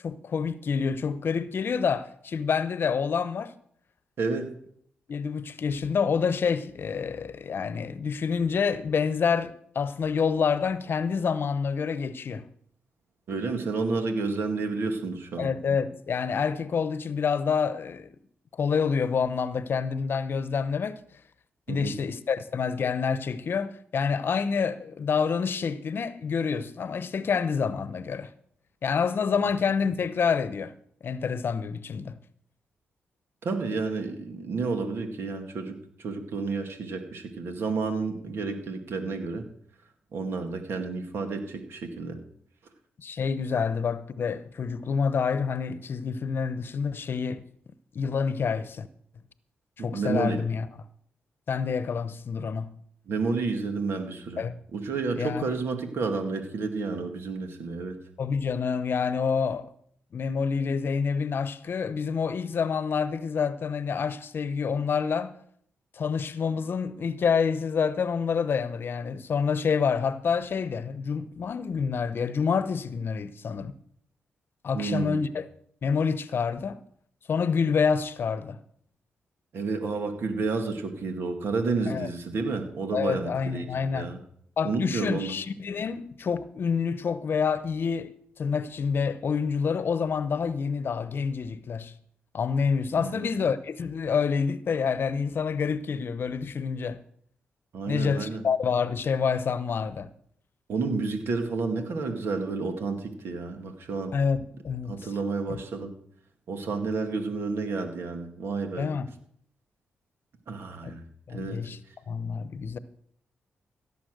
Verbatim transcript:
çok komik geliyor, çok garip geliyor da şimdi bende de oğlan var. Evet. yedi buçuk yaşında. O da şey e, yani düşününce benzer aslında yollardan kendi zamanına göre geçiyor. Öyle mi? Sen onları gözlemleyebiliyorsundur şu an. Evet, evet. Yani erkek olduğu için biraz daha e, kolay oluyor bu anlamda kendimden gözlemlemek. Hı Bir de hı. işte ister istemez genler çekiyor. Yani aynı davranış şeklini görüyorsun ama işte kendi zamanına göre. Yani aslında zaman kendini tekrar ediyor. Enteresan bir biçimde. Tabii yani ne olabilir ki yani çocuk çocukluğunu yaşayacak bir şekilde zamanın gerekliliklerine göre onlar da kendini ifade edecek bir şekilde. Şey güzeldi bak, bir de çocukluğuma dair hani çizgi filmlerin dışında şeyi, yılan hikayesi. Çok Memoli. severdim ya. Sen de yakalamışsındır onu. Memoli'yi izledim ben bir süre. Evet. Uço ya çok ya, karizmatik bir adamdı. Etkiledi yani o bizim nesili. Evet. tabii canım, yani o Memoli ile Zeynep'in aşkı bizim o ilk zamanlardaki zaten hani aşk sevgi, onlarla tanışmamızın hikayesi zaten onlara dayanır yani. Sonra şey var, hatta şeyde cum hangi günlerdi ya, cumartesi günleriydi sanırım. Akşam Hmm. önce Memoli çıkardı, sonra Gülbeyaz çıkardı. Evet, aa bak Gülbeyaz da çok iyiydi. O Karadenizli Evet. dizisi değil mi? O da Evet, bayağı aynen etkileyiciydi aynen. ya. Bak Unutmuyorum düşün, onu. şimdinin çok ünlü, çok veya iyi tırnak içinde oyuncuları o zaman daha yeni, daha gencecikler. Anlayamıyorsun. Aslında biz de öyle, öyleydik de yani hani insana garip geliyor böyle düşününce. Aynen Nejat İşler aynen. vardı, Şevval Sam vardı. Onun müzikleri falan ne kadar güzeldi, böyle otantikti ya. Bak şu an Evet, evet. hatırlamaya başladım. O sahneler gözümün önüne geldi yani. Vay be. Değil mi? Ay, Yani evet. geçti zamanlar bir güzel.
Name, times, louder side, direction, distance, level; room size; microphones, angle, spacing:
voice 1, 0.0-3.5 5.1-12.5 15.4-18.1 18.5-21.0 21.7-28.3 28.8-30.7 31.0-32.2 43.0-47.4 47.9-48.9 49.8-50.7 51.5-52.7 54.4-54.5 55.2-55.6 58.2-59.7 60.1-65.4 65.9-73.7 74.6-75.5 75.8-76.8 77.3-78.6 81.9-82.1 82.9-84.1 84.6-88.1 88.4-91.9 92.3-97.0 97.9-100.1 104.1-105.1 105.5-105.6 108.8-109.1 110.8-111.0 111.3-111.8 112.1-112.8, left 6 dB, 60° left, 0.8 m, -27 dB
voice 2, 4.2-4.5 13.3-15.5 21.7-21.9 33.4-35.7 36.0-39.5 40.1-42.2 49.8-50.4 53.1-54.4 54.7-57.9 74.7-75.3 79.5-84.2 84.6-85.3 92.9-93.3 97.7-98.4 100.7-104.2 104.9-105.9 106.5-108.9 110.5-111.0 111.3-111.6, right 4 dB, 70° right, 2.1 m, -30 dB
16.0 x 7.1 x 6.6 m
supercardioid pair, 55°, 4 cm